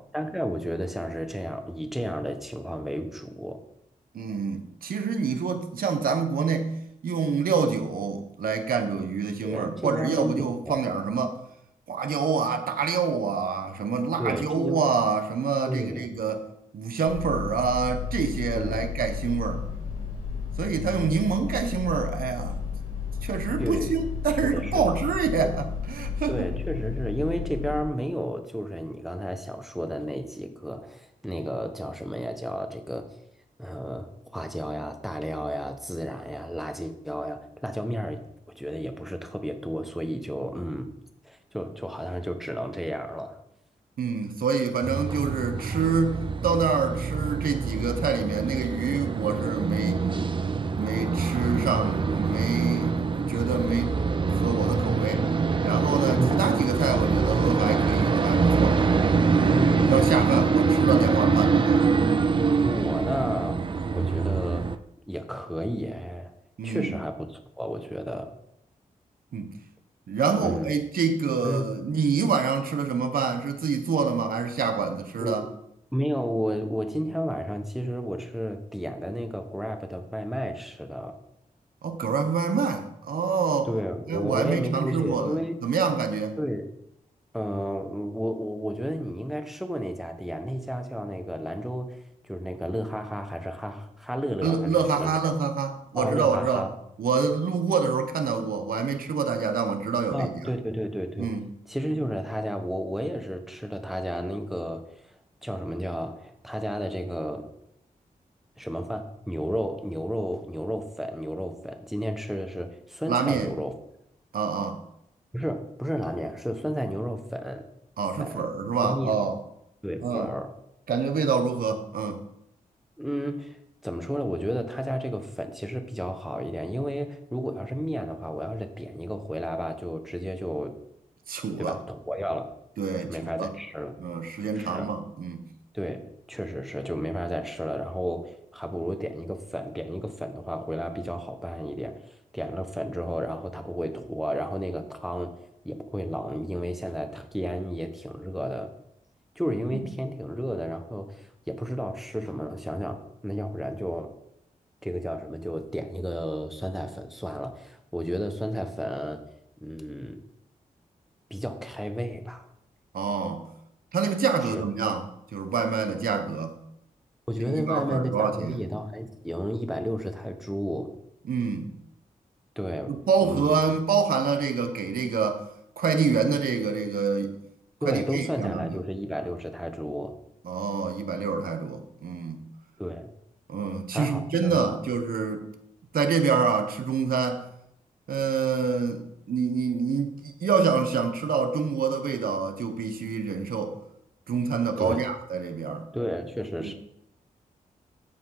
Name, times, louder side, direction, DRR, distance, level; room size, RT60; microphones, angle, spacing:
voice 1, 0.1-3.6 9.4-10.8 14.2-14.8 15.7-16.1 18.5-18.9 23.6-24.0 24.4-24.9 25.4-25.5 26.3-33.1 33.6-38.2 38.5-40.9 41.2-43.4 56.0-57.0 59.5-59.9 62.6-63.6 63.9-64.7 65.1-66.3 66.6-68.3 70.4-70.7 71.4-71.7 75.2-75.5 75.9-81.2 83.6-85.6 86.4-86.7 87.3-95.1 96.0-96.7 100.1-101.3 101.7-105.2 105.4-107.5 108.6-113.7 115.3-117.6 118.2-118.5 118.8-119.2 119.8-120.5 123.0-123.6 123.8-130.7 131.6-132.5 133.0-134.0 134.5-134.9 135.7-145.3 145.6-148.7 149.4-154.1 154.8-159.2 159.6-160.2 161.3-162.4 164.5-164.6 167.3-170.9 172.6-173.0 173.2-173.7 177.8-180.1 182.8-183.1 183.9-184.7 194.8-195.1 195.9-196.7, equal, ahead, 6 dB, 1.1 m, -32 dB
voice 2, 4.1-6.8 7.0-11.4 11.9-16.4 16.7-19.6 20.6-22.6 23.2-26.3 44.0-50.0 50.7-54.0 54.3-55.2 55.6-58.8 59.4-61.9 66.6-67.0 69.3-69.5 70.1-75.4 81.8-83.7 84.1-86.4 94.4-96.7 97.0-100.3 101.2-101.5 113.1-113.5 114.3-114.8 118.0-119.4 120.0-120.3 120.9-122.2 131.3-131.8 132.8-133.5 134.0-135.5 149.7-149.8 162.9-163.5 163.9-166.6 167.5-168.7 171.3-171.8 172.9-175.4 175.8-177.3 177.8-178.8 180.4-182.5 183.5-185.4 185.9-187.5 188.1-193.8 194.3-195.9 196.6-196.7, right 5 dB, 85° right, 7 dB, 1.1 m, -27 dB
sound 1, 17.1-27.8, left 6 dB, 70° left, 4.1 m, -33 dB
sound 2, 44.8-64.8, right 5 dB, 35° right, 0.5 m, -24 dB
13.5 x 5.0 x 4.0 m, 0.78 s
wide cardioid pair, 105°, 15 cm